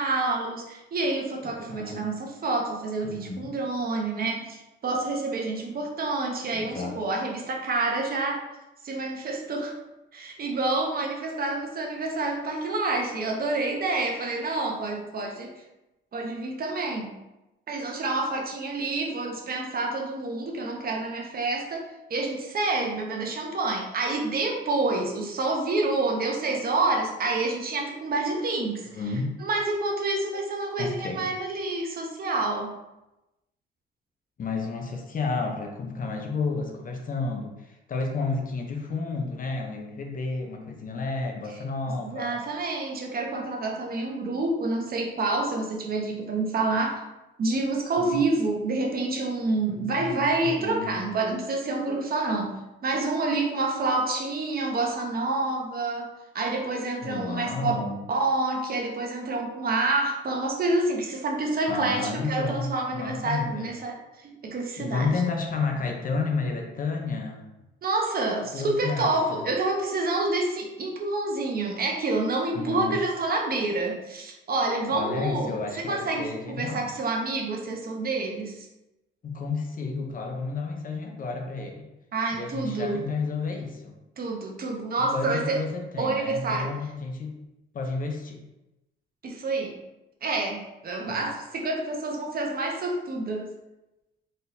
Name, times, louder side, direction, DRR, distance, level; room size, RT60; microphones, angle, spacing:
voice 1, 0.0-8.4 8.8-9.8 10.1-15.5 16.1-17.1 17.7-28.9 29.4-32.7 41.9-47.0 47.4-52.5 52.8-56.1 56.3-57.7 58.1-65.1 67.8-78.7 82.1-83.0 84.2-85.6 86.0-86.7 89.2-89.8 90.2-93.5, right 2 dB, 50° right, 1 dB, 0.9 m, -28 dB
voice 2, 1.4-2.0 3.0-3.5 6.5-7.0 28.9-29.3 30.8-31.3 34.4-42.4 48.0-48.2 49.7-51.1 57.0-58.0 61.7-63.7 64.8-67.5 68.5-69.5 72.5-72.9 74.9-76.9 79.2-81.9 82.3-83.9 85.1-87.3 87.7-88.4 91.1-91.2, left 4 dB, 45° left, 3 dB, 0.8 m, -31 dB
3.9 x 3.8 x 2.7 m, 0.96 s
cardioid pair, 90°, 20 cm